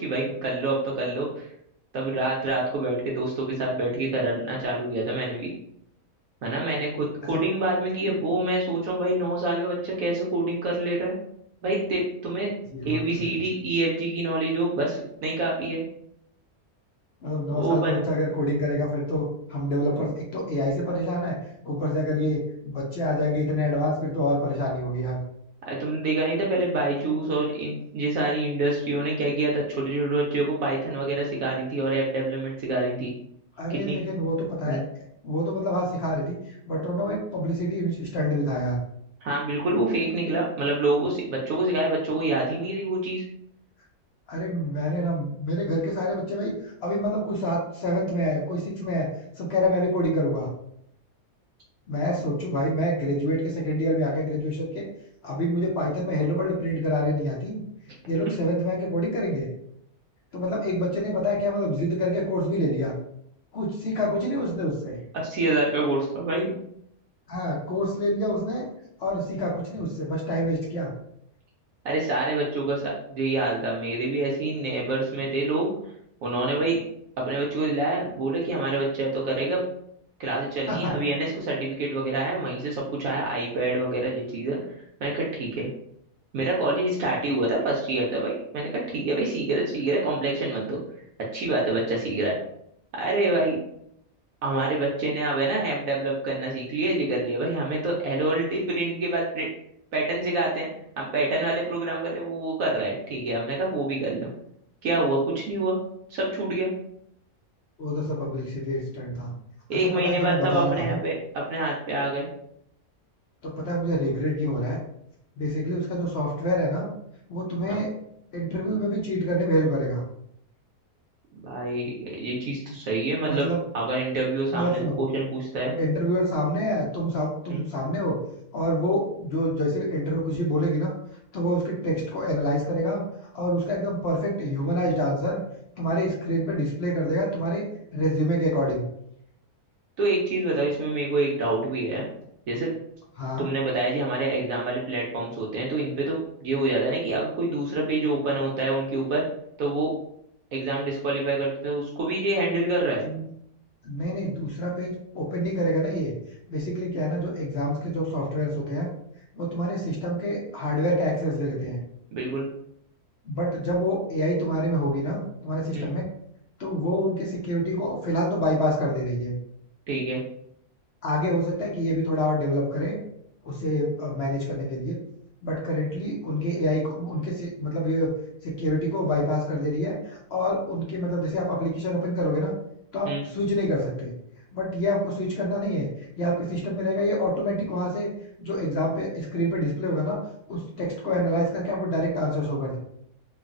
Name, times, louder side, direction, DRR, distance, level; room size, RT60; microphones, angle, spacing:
voice 1, 0.0-1.5 1.9-5.5 6.4-11.1 11.6-12.5 12.8-15.8 17.5-18.1 25.7-33.1 33.7-34.0 34.6-34.8 39.2-43.2 65.1-66.5 71.8-75.7 76.2-76.8 77.2-79.6 80.2-84.6 85.0-85.7 86.3-90.8 91.3-92.4 92.9-93.6 94.4-99.5 99.9-100.7 101.0-104.3 104.8-105.8 106.1-106.7 109.7-112.3 117.7-117.8 121.4-123.5 123.7-125.7 127.5-127.6 140.0-142.1 142.5-142.7 143.4-149.2 149.6-149.9 150.5-153.0 162.1-162.5 165.7-165.9 169.9-170.2 183.0-183.2, right 2 dB, 70° right, -3 dB, 1.0 m, -26 dB
voice 2, 12.7-13.4 17.2-21.4 21.6-25.2 33.6-34.8 35.2-38.8 44.3-49.1 49.4-50.5 51.9-54.8 55.2-57.6 58.1-59.5 60.3-62.9 63.5-65.0 67.3-68.7 69.0-70.9 80.7-80.9 107.8-109.3 109.8-111.0 113.4-114.8 115.4-116.9 117.3-117.9 118.3-120.0 123.2-123.6 124.5-125.0 125.8-128.2 128.5-130.9 131.3-133.0 133.3-135.4 135.8-138.8 143.2-143.5 153.0-153.3 153.8-156.1 156.5-158.9 159.3-161.8 163.2-166.1 166.6-169.4 171.0-173.0 173.4-175.0 175.4-178.1 178.4-182.5 182.9-184.1 184.5-185.9 186.2-188.1 188.4-190.2 190.5-192.8, equal, 60° left, -2 dB, 0.7 m, -27 dB
3.1 x 2.3 x 2.4 m, 0.72 s
omnidirectional pair, 1.6 m